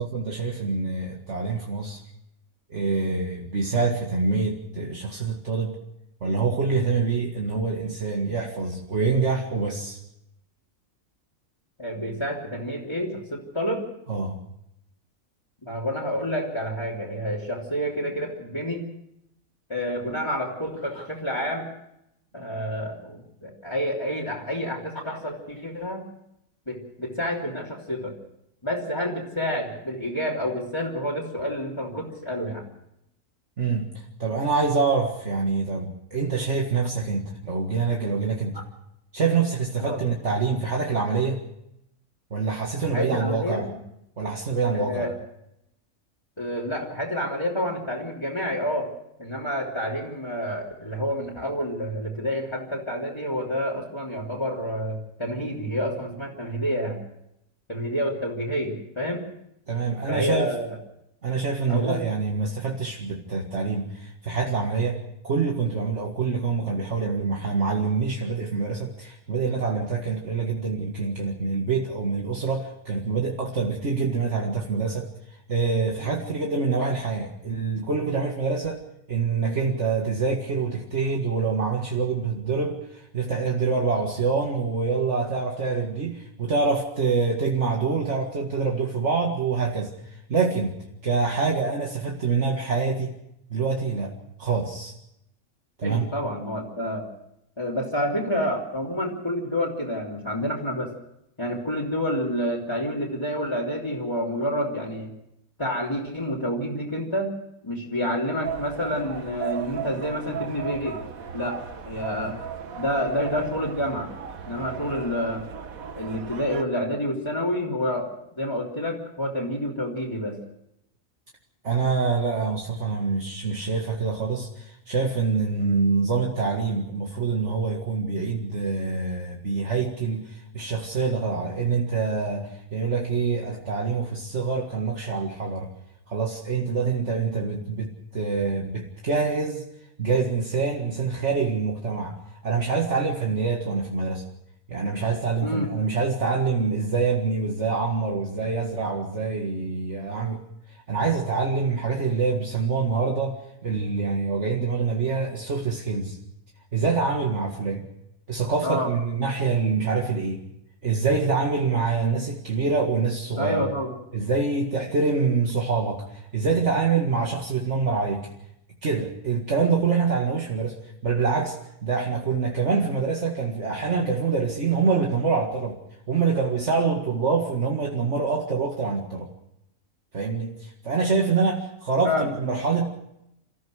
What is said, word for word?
طب انت شايف ان التعليم في مصر آه، بيساعد في تنمية شخصية الطالب، ولا هو كل اللي يهتم بيه ان هو الانسان يحفظ وينجح وبس؟ آه، بيساعد في تنمية إيه؟ شخصية الطالب. اه. ما هو أنا هقول لك على حاجة، هي الشخصية كده كده بتتبني آه، بناء على طفولتك بشكل عام. آه، أي أي أي أحداث بتحصل فيها بت- بتساعد في بناء شخصيتك. بس هل بتساعد بالإيجاب أو بالسلب؟ هو ده السؤال اللي أنت المفروض تسأله يعني. امم طب انا عايز اعرف يعني، طب انت شايف نفسك انت، لو جينا لك لو جينا لك انت شايف نفسك استفدت من أه، التعليم في حياتك العملية، ولا حسيت في انه بعيد حياتي عن الواقع؟ العملية. ولا حسيت انه بعيد عن الواقع؟ آه، آه، لا، في حياتي العملية طبعا التعليم الجامعي أه إنما التعليم آه، اللي هو من أول الابتدائي لحد تالتة إعدادي هو ده أصلا يعتبر آه، تمهيدي. هي أصلا اسمها التمهيدية يعني، التمهيدية والتوجيهية، فاهم؟ تمام. انا فهي شايف انا شايف انه لا، أقول يعني ما استفدتش بالتعليم في حياتي العمليه. كل اللي كنت بعمله، او كل اللي هم كانوا بيحاولوا يعملوا، ما ما علمنيش مبادئ في المدرسه. المبادئ اللي انا اتعلمتها كانت قليله جدا، يمكن كانت من البيت او من الاسره. كانت مبادئ اكتر بكتير جدا من اللي انا اتعلمتها في المدرسه. آه، في حاجات كتير جدا من نواحي الحياه، ال- كل اللي كنت بعمله في المدرسه انك انت تذاكر وتجتهد، ولو ما عملتش الواجب بتتضرب. تفتح ايدك تضرب اربع عصيان، ويلا هتعرف تعرف دي، وتعرف ت- تجمع دول، وتعرف تضرب دول في بعض، وهكذا. لكن كحاجة أنا استفدت منها بحياتي دلوقتي، لا خالص. أيوه تمام. طبعا. هو آه، آه، بس على فكرة عموما في كل الدول كده يعني، مش عندنا احنا بس. يعني في كل الدول التعليم الابتدائي والإعدادي هو مجرد يعني تعليم وتوجيه ليك أنت. مش بيعلمك مثلا آه، إن أنت إزاي مثلا تبني بيت. لا، هي ده ده ده شغل الجامعة. إنما شغل ال- الابتدائي والإعدادي والثانوي هو زي ما قلت لك هو تمهيدي وتوجيهي بس. أنا لا يا مصطفى، أنا مش مش شايفها كده خالص. شايف إن نظام التعليم المفروض إن هو يكون بيعيد، آه، بيهيكل الشخصية اللي طالعة. إن أنت يعني يقول لك إيه، التعليم في الصغر كالنقش على الحجر. خلاص، أنت دلوقتي أنت أنت بت بت آه، بتجهز جاهز إنسان إنسان خارج للمجتمع. أنا مش عايز أتعلم فنيات وأنا في المدرسة. يعني أنا مش عايز أتعلم فن أنا مش عايز أتعلم إزاي أبني، وإزاي أعمر، وإزاي أزرع، وإزاي أعمل. انا عايز اتعلم حاجات اللي هي بيسموها النهارده، اللي يعني واجعين دماغنا بيها، السوفت سكيلز. ازاي اتعامل مع فلان، ثقافتك من اه، الناحيه اللي مش عارف الايه، ازاي تتعامل مع الناس الكبيره والناس ايوه الصغيره، طبعا. ازاي تحترم صحابك، ازاي تتعامل مع شخص بيتنمر عليك. كده الكلام ده كله احنا ما اتعلمناهوش في المدرسه، بل بالعكس. ده احنا كنا كمان في المدرسه، كان في احيانا كان في مدرسين هم اللي بيتنمروا على الطلبه، هم اللي كانوا بيساعدوا الطلاب في ان هم يتنمروا اكتر واكتر عن الطلبه. فاهمني؟ فانا شايف ان انا خرجت من فعلا. مرحله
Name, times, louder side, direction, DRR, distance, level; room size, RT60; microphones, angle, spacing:
voice 1, 0.0-2.0 2.7-5.8 6.2-10.0 14.1-14.4 33.6-33.9 34.2-38.6 39.1-41.4 42.3-43.7 44.2-45.1 59.7-60.5 61.2-75.1 75.5-78.8 79.1-90.8 91.0-93.2 93.5-94.9 95.8-96.1 121.6-135.7 136.1-139.6 140.0-142.2 142.4-144.3 144.7-150.4 150.7-153.4 153.6-156.2 156.7-157.8 158.3-160.4 160.8-163.6 164.1-168.3 168.8-171.6 171.8-175.8 176.1-179.3 180.1-182.8, right 4 dB, 55° right, 0 dB, 2.2 m, -25 dB
voice 2, 11.8-13.8 15.6-18.9 19.7-21.7 22.3-26.1 26.7-28.1 28.6-32.7 39.8-40.0 42.9-43.8 44.7-45.1 46.4-48.9 49.2-57.0 57.7-59.2 60.1-60.8 61.7-62.0 76.0-76.1 95.8-97.0 97.6-100.9 101.4-105.1 105.6-107.3 107.6-111.1 111.3-111.6 111.8-112.4 112.8-114.1 114.5-115.4 115.9-118.1 118.4-120.4 145.4-145.7 158.6-158.9 163.4-163.9 173.8-174.0 182.0-182.3, equal, 20° left, -6 dB, 3.3 m, -28 dB
sound 1, 108.4-116.6, right 8 dB, 80° right, 1.8 m, -36 dB
28.5 x 15.0 x 6.4 m, 0.82 s
omnidirectional pair, 1.4 m